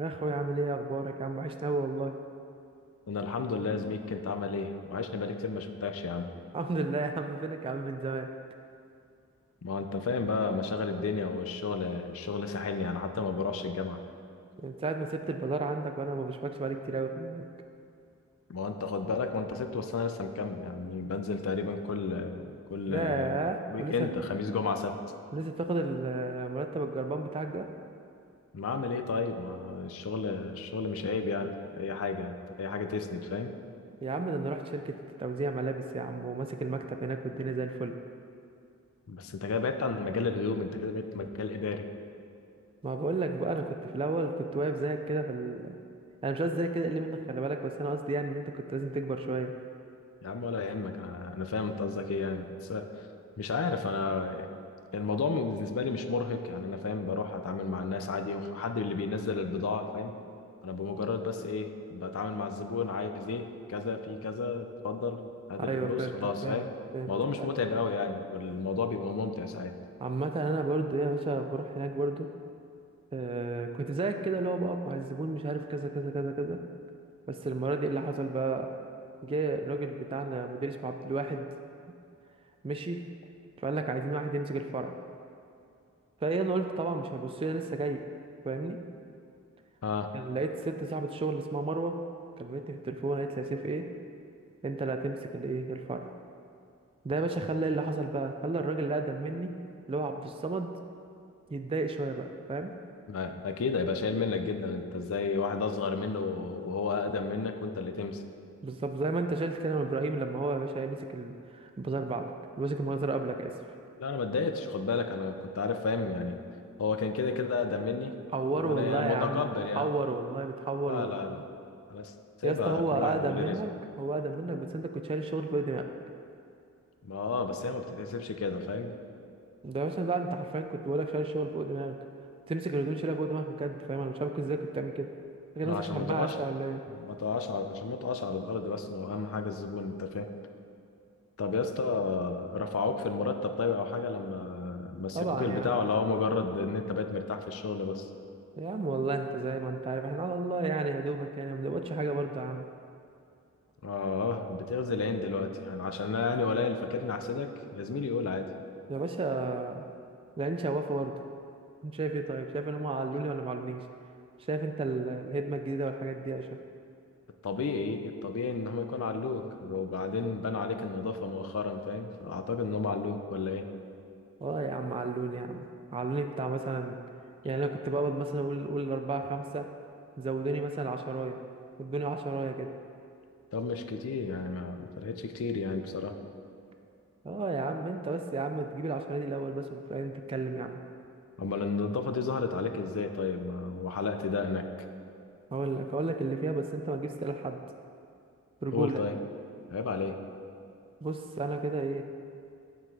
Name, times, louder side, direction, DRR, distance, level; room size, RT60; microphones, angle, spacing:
voice 1, 0.0-2.1 6.5-8.3 14.6-17.5 22.9-24.1 25.3-27.7 34.0-38.0 42.8-45.8 46.2-49.5 65.6-66.6 66.9-67.1 67.4-67.5 70.0-72.3 73.1-76.6 77.3-78.7 79.2-81.5 82.6-83.0 83.6-85.0 86.2-88.0 88.4-88.8 90.1-92.0 92.4-93.9 94.6-96.1 97.0-99.6 99.9-100.8 101.5-102.7 108.6-112.3 112.6-113.5 118.3-121.4 122.4-123.7 124.0-125.9 129.6-132.0 132.5-135.1 135.6-136.8 145.1-145.8 148.6-152.6 158.9-159.8 160.4-161.1 161.8-163.8 164.5-166.6 174.4-175.7 175.9-177.0 177.4-179.7 180.2-181.4 181.8-182.7 187.2-190.8 195.5-197.6 198.6-199.0 201.0-202.0, right 3 dB, 25° right, 6 dB, 0.3 m, -32 dB
voice 2, 3.1-6.3 9.6-14.0 18.5-23.4 23.7-25.0 28.5-33.6 39.1-41.9 50.2-52.9 53.4-54.5 54.9-60.1 60.6-65.2 65.5-66.7 67.1-69.8 89.8-90.1 103.1-108.2 114.0-116.4 116.8-118.1 118.6-119.9 120.9-121.4 121.9-122.1 122.4-123.6 127.0-128.9 135.6-136.4 137.0-140.3 141.4-148.1 153.8-158.5 167.4-173.7 183.5-186.2 191.4-194.7 198.7-199.2 199.7-200.2, left 4 dB, 70° left, 7 dB, 0.5 m, -32 dB
9.1 x 3.9 x 4.6 m, 2.4 s
head